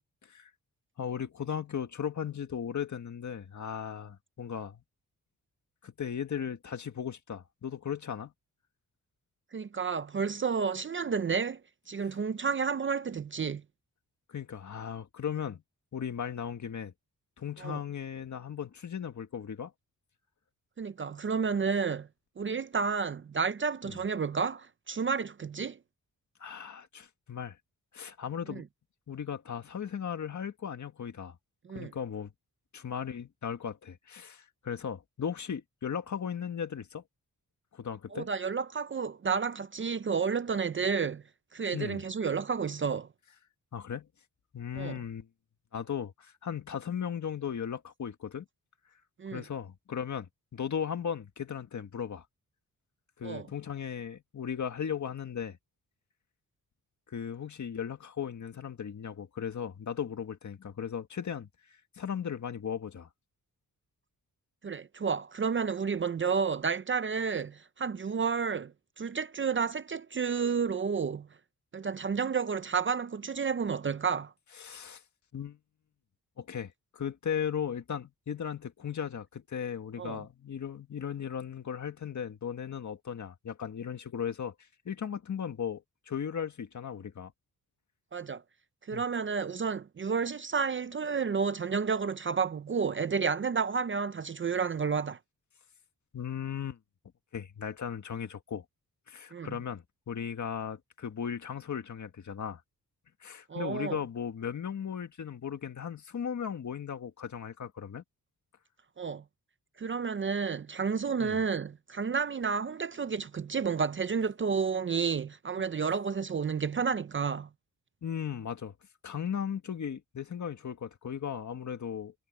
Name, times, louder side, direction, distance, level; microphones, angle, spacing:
voice 1, 1.0-4.8 5.8-8.3 14.3-15.6 15.9-16.9 17.4-19.7 23.8-24.0 26.4-27.6 27.9-28.6 29.1-31.4 31.7-32.3 32.7-37.0 37.7-38.3 41.7-42.0 43.7-44.1 44.5-45.3 45.7-48.5 49.3-52.2 53.2-55.6 57.1-63.1 74.6-75.0 75.3-75.6 76.4-84.5 84.9-87.3 88.9-89.0 96.1-96.8 97.3-98.6 99.1-102.6 103.2-108.0 111.2-111.4 118.0-118.7 119.0-122.1, left 8 dB, 55° left, 1.9 m, -37 dB
voice 2, 9.5-11.6 11.9-13.6 17.6-17.8 20.8-22.1 22.4-25.8 28.5-28.6 31.6-31.9 38.1-41.2 41.5-43.1 44.7-45.0 49.2-49.4 53.2-53.5 64.6-71.3 71.7-74.3 80.0-80.2 88.1-88.4 88.9-95.2 99.3-99.6 103.5-104.0 109.0-109.2 109.8-117.5, right 5 dB, 35° right, 0.5 m, -31 dB
wide cardioid pair, 170°, 36 cm